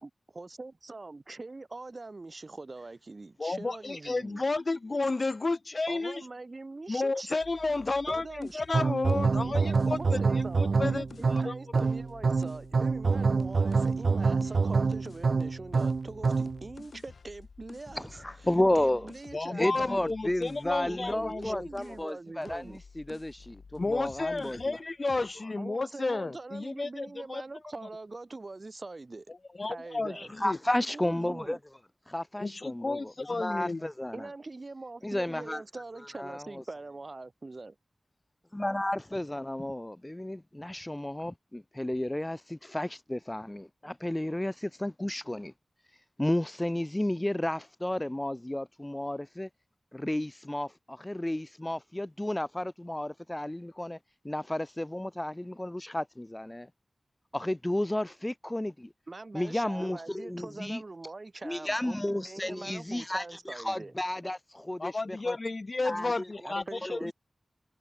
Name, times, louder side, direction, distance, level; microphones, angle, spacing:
voice 1, 0.4-4.4 5.9-7.3 8.1-8.6 9.4-18.5 18.8-20.1 20.8-22.8 25.6-29.3 29.7-30.3 30.9-31.6 34.1-37.8 59.1-63.9 66.4-67.1, right 3 dB, 40° right, 3.4 m, -43 dB
voice 2, 3.4-6.2 6.9-10.2 10.6-11.5 19.3-21.7 23.8-27.4 29.6-30.6 32.4-33.9 64.8-67.1, left 3 dB, 45° left, 0.3 m, -32 dB
sound 1, 7.4-11.4 11.8-14.1 14.4-22.1 22.4-24.8 25.1-25.4, left 5 dB, 85° left, 1.8 m, -51 dB
sound 2, 8.7-16.6, right 4 dB, 70° right, 0.9 m, -26 dB
voice 3, 18.0-19.1 19.5-24.8 30.4-31.6 32.1-34.3 35.0-35.6 36.2-36.6 38.5-45.5 46.2-49.5 49.9-54.0 54.2-56.7 57.3-58.9 59.3-60.8 61.4-65.4 65.8-66.5 66.8-67.1, left 1 dB, 15° left, 1.0 m, -32 dB
wide cardioid pair, 100°, 0 cm